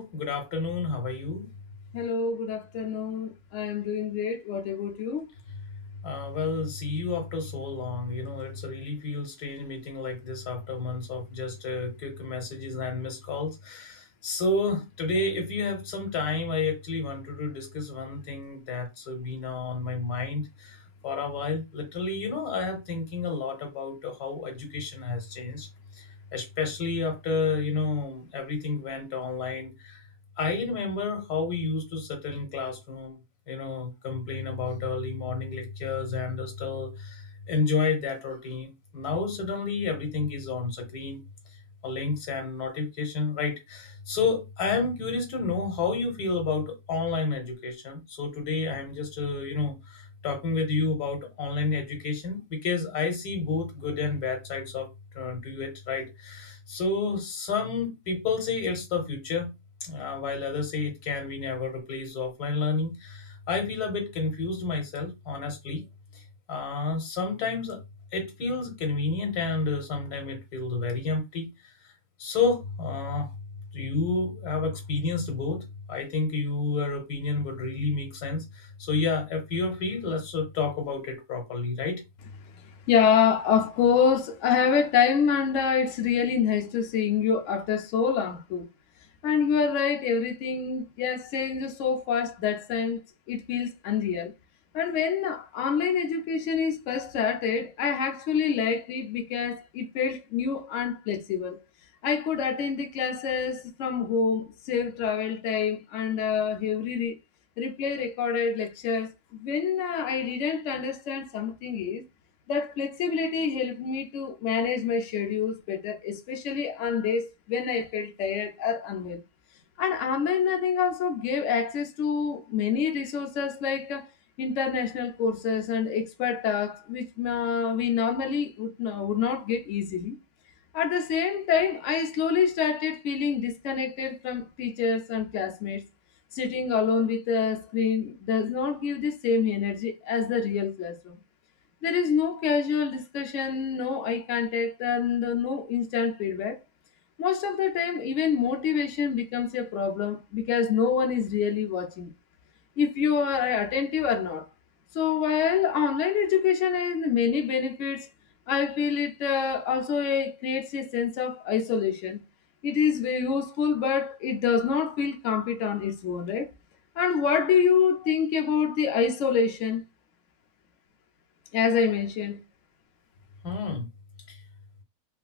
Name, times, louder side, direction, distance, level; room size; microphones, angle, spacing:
voice 1, 0.0-1.5 6.0-20.8 21.0-25.7 26.0-26.1 26.3-30.0 30.4-33.2 33.5-41.2 41.8-54.9 55.1-59.5 59.8-65.8 66.5-67.8 68.1-71.9 72.2-73.3 73.7-75.6 75.9-82.0 173.4-173.9 174.3-174.4, left 4 dB, 90° left, 1.4 m, -30 dB
voice 2, 1.9-5.2 82.9-88.7 89.2-93.0 93.3-94.3 94.7-101.6 102.0-107.2 107.6-112.0 112.5-119.2 119.8-124.0 124.4-130.2 130.7-135.8 136.3-141.2 141.8-146.6 147.2-152.1 152.8-154.5 154.9-158.1 158.5-162.2 162.6-166.5 167.0-169.8 171.5-172.4, left 7 dB, 65° left, 0.8 m, -26 dB
3.4 x 2.4 x 2.2 m
omnidirectional pair, 1.6 m